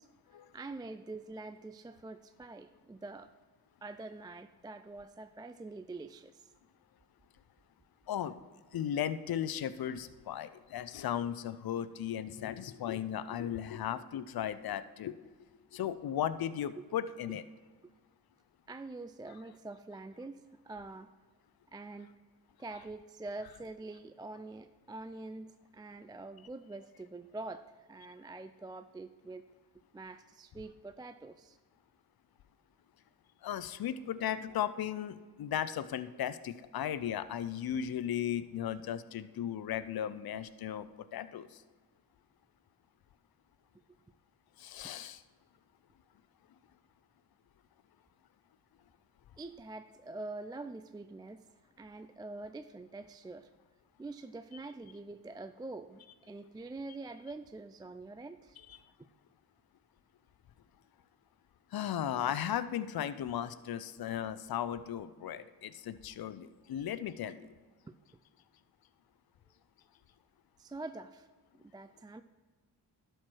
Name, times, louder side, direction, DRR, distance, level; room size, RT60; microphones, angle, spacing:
voice 1, 0.0-3.3 3.8-6.5 16.8-16.9 18.7-21.1 21.7-22.1 22.6-29.4 29.9-31.6 49.4-51.4 51.8-53.5 54.0-58.6 67.9-68.0 70.6-71.3 71.5-72.2, right 2 dB, 10° right, 11 dB, 0.3 m, -45 dB
voice 2, 8.7-15.2 15.7-17.4 33.4-41.6 44.6-45.2 61.7-67.4, left 10 dB, 60° left, 14 dB, 0.6 m, -36 dB
11.5 x 4.6 x 6.1 m, 1.4 s
cardioid pair, 60°, 41 cm